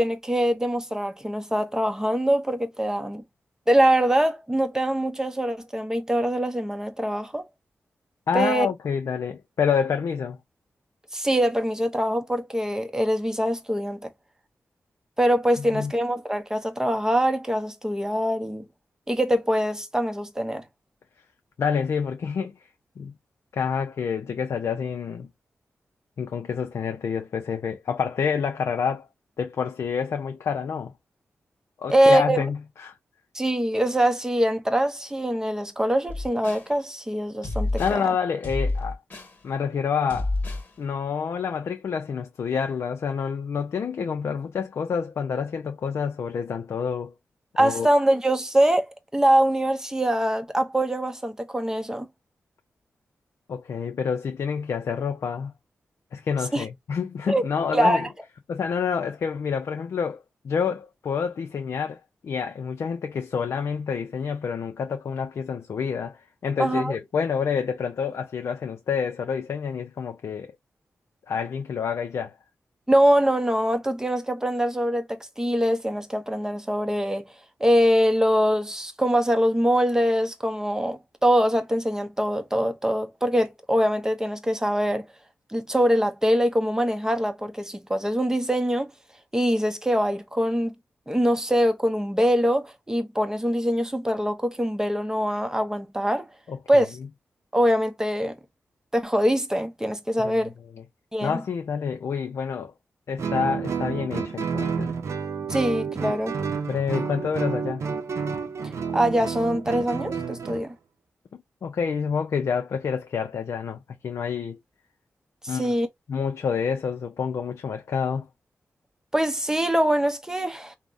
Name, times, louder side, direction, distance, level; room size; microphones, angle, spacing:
voice 1, 0.0-3.2 3.7-7.4 8.3-8.7 11.1-14.1 15.2-18.6 19.1-20.7 31.9-32.4 33.3-38.0 47.6-52.1 56.5-56.7 57.3-58.1 66.6-66.9 72.9-77.3 77.6-85.1 85.5-88.9 89.3-90.7 91.1-96.3 96.7-97.0 97.5-98.4 98.9-100.5 101.1-101.4 105.5-106.4 108.6-110.8 115.4-115.9 119.1-120.8, equal, 10° right, 0.6 m, -23 dB
voice 2, 8.3-10.4 15.6-15.9 21.6-22.6 23.0-23.1 23.5-25.3 26.2-29.1 29.4-30.9 31.8-32.9 37.8-39.0 39.4-40.3 40.8-47.1 47.6-47.9 53.5-55.5 56.1-58.1 58.5-70.5 71.3-72.3 96.5-96.9 100.2-100.4 101.2-102.7 103.1-104.9 106.7-107.9 111.6-114.6 115.5-115.8 116.1-118.3, left 6 dB, 70° left, 0.4 m, -28 dB
sound 1, 36.1-36.7 37.4-38.0 38.4-39.4 40.1-40.7, left 2 dB, 40° left, 1.2 m, -29 dB
Guitar, 103.2-110.7, right 6 dB, 75° right, 0.6 m, -30 dB
3.4 x 2.0 x 2.4 m
cardioid pair, 70°, 5 cm